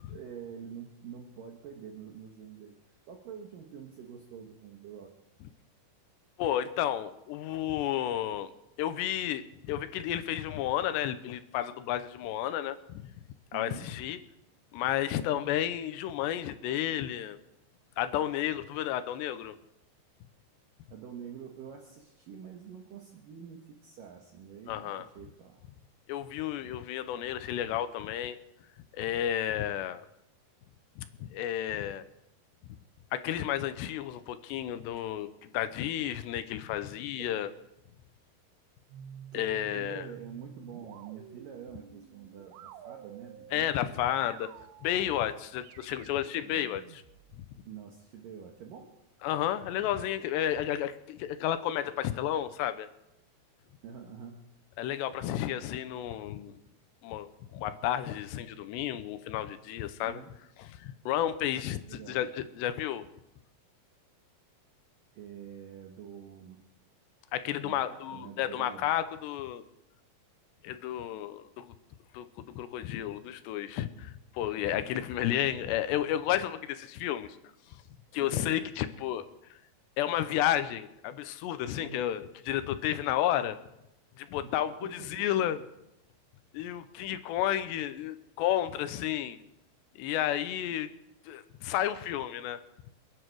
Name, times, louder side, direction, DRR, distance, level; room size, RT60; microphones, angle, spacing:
voice 1, 0.1-2.8 3.1-5.1 13.5-13.9 18.5-18.6 20.9-25.6 37.2-37.5 39.3-43.7 47.6-49.0 53.8-54.6 60.0-60.3 61.9-62.2 65.1-66.6 67.6-68.9 78.2-78.5 81.8-82.1 84.4-85.6, right 7 dB, 65° right, 2 dB, 2.5 m, -46 dB
voice 2, 6.4-8.5 8.8-13.1 13.5-14.2 14.7-17.4 18.0-19.6 24.7-25.1 26.1-28.4 28.9-30.0 31.0-31.1 31.3-32.1 33.1-37.5 39.3-40.1 43.5-44.5 44.8-47.0 47.4-47.5 49.2-52.9 54.8-56.6 57.0-60.2 60.6-63.1 67.3-69.6 70.6-71.7 72.1-77.4 78.1-79.3 80.0-83.6 84.2-85.6 86.5-89.4 90.0-90.9 91.3-92.6, left 11 dB, 85° left, 11 dB, 3.0 m, -32 dB
sound 1, 38.9-47.5, right 8 dB, 85° right, 3.1 m, -51 dB
28.0 x 9.9 x 4.7 m, 0.87 s
omnidirectional pair, 4.9 m